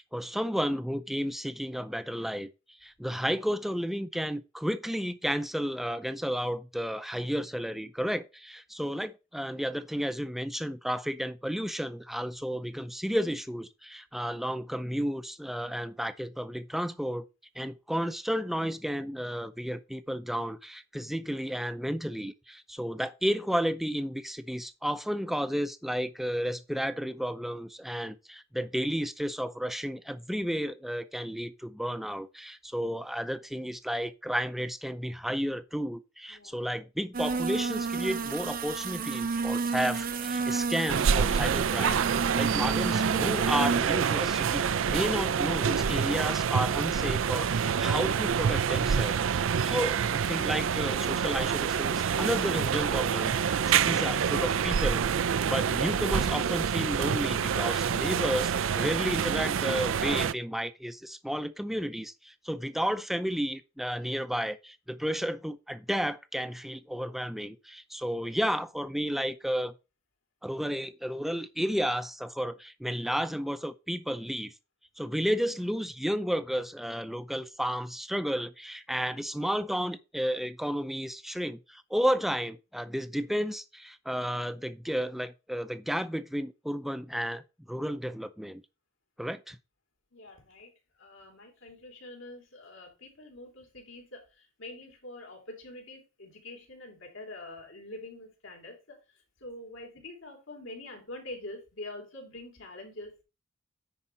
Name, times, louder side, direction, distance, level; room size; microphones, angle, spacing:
voice 1, 0.0-2.5 2.8-17.2 17.6-42.0 42.4-69.7 70.4-74.5 75.0-88.6 89.2-89.6, equal, ahead, 0.5 m, -32 dB
voice 2, 36.3-36.6 90.1-99.0 99.4-103.2, left 2 dB, 80° left, 3.5 m, -45 dB
sound 1, 37.1-43.8, right 4 dB, 45° right, 0.7 m, -31 dB
sound 2, 40.9-60.3, right 7 dB, 85° right, 0.4 m, -27 dB
9.8 x 4.8 x 4.2 m
head